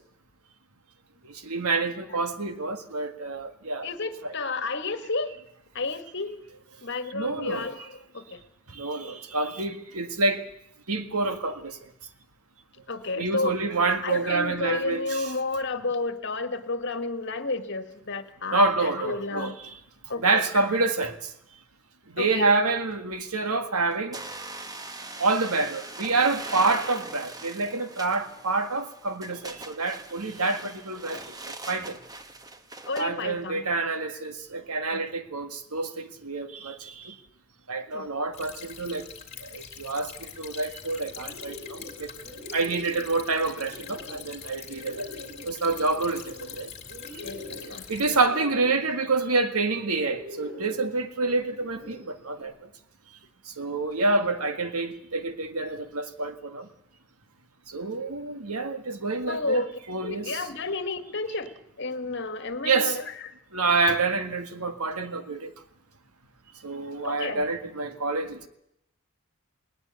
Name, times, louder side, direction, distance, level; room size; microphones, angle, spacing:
voice 1, 1.4-3.9 4.2-4.3 7.1-7.7 8.7-10.4 10.9-11.8 13.2-15.3 18.5-19.7 20.1-21.2 22.1-24.2 25.2-31.2 31.7-32.0 33.0-37.1 37.7-39.0 39.5-42.1 42.5-45.1 45.5-46.2 46.6-46.7 47.9-52.5 53.6-56.7 57.7-60.5 62.7-63.0 63.5-65.5 66.6-68.4, right 3 dB, 80° right, 1.7 m, -27 dB
voice 2, 3.8-5.3 5.7-6.4 6.8-8.4 12.9-13.5 14.0-19.5 20.1-20.4 22.2-22.4 32.9-33.6 34.9-35.0 37.9-38.0 47.2-47.9 59.3-61.5 61.8-63.3 67.0-67.5, left 3 dB, 55° left, 1.7 m, -31 dB
sound 1, 24.1-33.1, right 2 dB, 15° right, 1.0 m, -41 dB
Stream / Trickle dribble, 38.3-48.3, left 7 dB, 30° left, 2.6 m, -44 dB
Bird, 40.8-52.4, left 1 dB, 55° right, 5.8 m, -45 dB
19.5 x 19.0 x 8.2 m
head